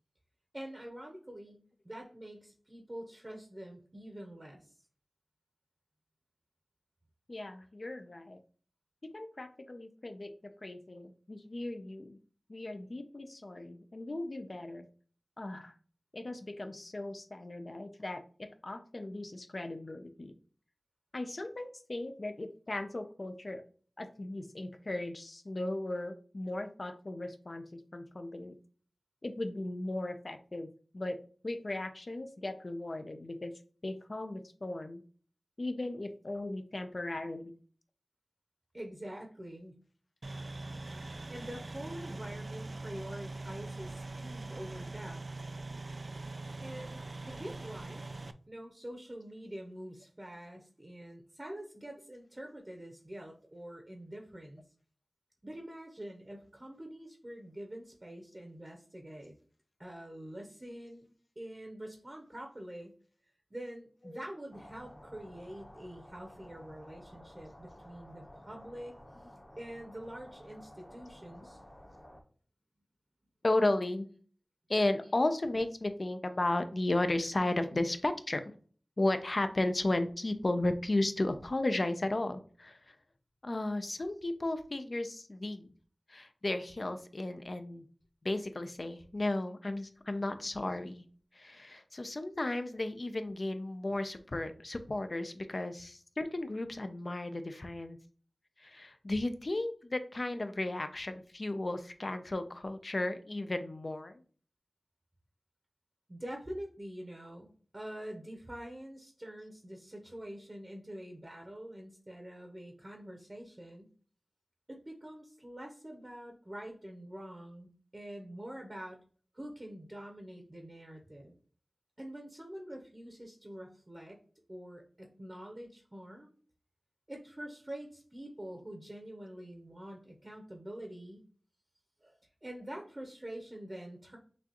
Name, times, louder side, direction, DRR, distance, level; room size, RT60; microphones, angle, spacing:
voice 1, 0.5-4.7 38.7-39.7 41.3-45.2 46.6-48.0 48.5-54.6 55.4-59.3 59.8-61.0 61.4-62.9 63.5-68.9 69.6-71.6 106.1-113.9 114.7-119.0 119.3-121.3 122.0-124.2 124.5-126.3 127.1-131.2 132.0-134.2, right 1 dB, 35° right, 2 dB, 0.8 m, -46 dB
voice 2, 7.3-8.4 9.0-12.2 12.5-14.9 15.4-15.7 16.1-20.3 21.1-23.6 24.0-28.6 29.2-33.5 33.8-35.0 35.6-37.5 64.0-64.2 73.4-74.1 74.7-78.4 79.0-82.9 83.4-85.7 86.1-87.8 88.2-91.0 91.3-98.0 98.6-104.2, left 2 dB, 55° left, 8 dB, 0.5 m, -35 dB
sound 1, 40.2-48.3, right 2 dB, 60° right, 0.3 m, -42 dB
sound 2, 64.5-72.2, left 1 dB, 25° left, 0.8 m, -53 dB
6.0 x 2.4 x 2.9 m, 0.43 s
wide cardioid pair, 65°, 0 cm